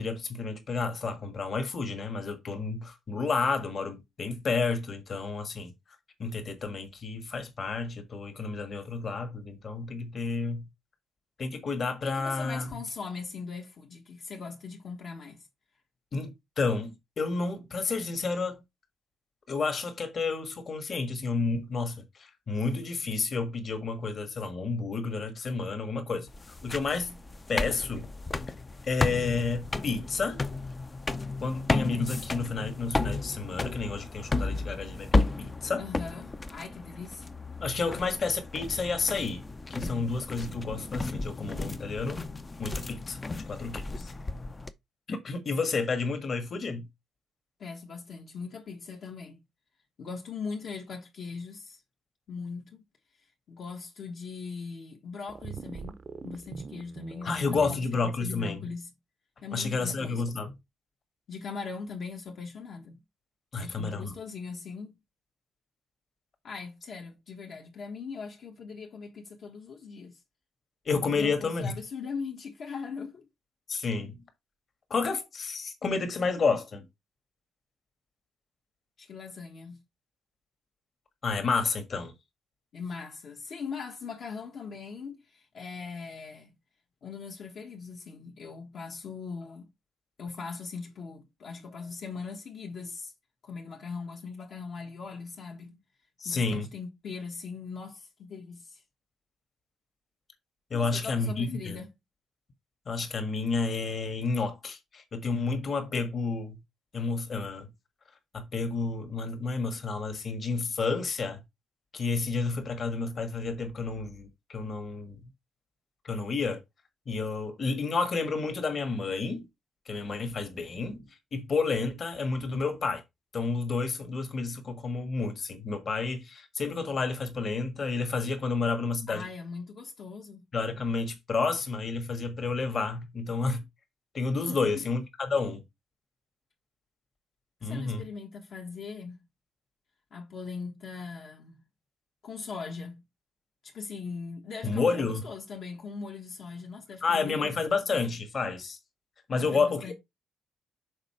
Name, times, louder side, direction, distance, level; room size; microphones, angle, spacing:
voice 1, 0.0-5.7 6.2-10.6 11.4-12.8 16.1-18.6 19.5-26.3 26.6-27.2 27.5-28.1 28.8-30.4 31.4-35.8 37.6-39.4 39.7-42.2 42.6-43.2 43.5-44.1 45.1-46.9 57.2-58.6 59.5-60.5 63.5-64.1 70.8-71.7 73.7-74.2 74.9-76.9 81.2-82.1 96.2-96.7 100.7-101.8 102.9-106.6 106.9-107.7 108.3-111.4 111.9-115.2 116.0-116.6 117.1-119.5 119.9-121.0 121.3-123.0 123.3-129.2 130.5-133.6 134.1-135.6 137.6-138.0 144.6-145.3 147.0-148.8 149.3-149.9, left 4 dB, 40° left, 1.6 m, -30 dB
voice 2, 12.0-15.4 35.8-37.3 47.6-49.4 50.0-51.8 52.3-52.8 53.2-56.0 56.2-58.9 59.4-60.2 61.3-63.0 63.6-65.0 66.4-70.2 71.1-73.3 79.0-79.8 82.7-86.5 87.0-89.7 90.2-93.1 93.4-95.8 96.2-98.8 100.7-101.9 129.1-130.4 134.4-134.9 137.6-139.2 140.1-141.6 142.2-143.0 143.6-145.0 145.2-147.5 149.3-149.9, left 5 dB, 55° left, 1.3 m, -40 dB
sound 1, 26.3-44.7, left 3 dB, 20° left, 0.5 m, -33 dB
sound 2, 55.3-57.7, right 5 dB, 35° right, 0.6 m, -42 dB
6.6 x 4.3 x 4.3 m
cardioid pair, 140°, 0 cm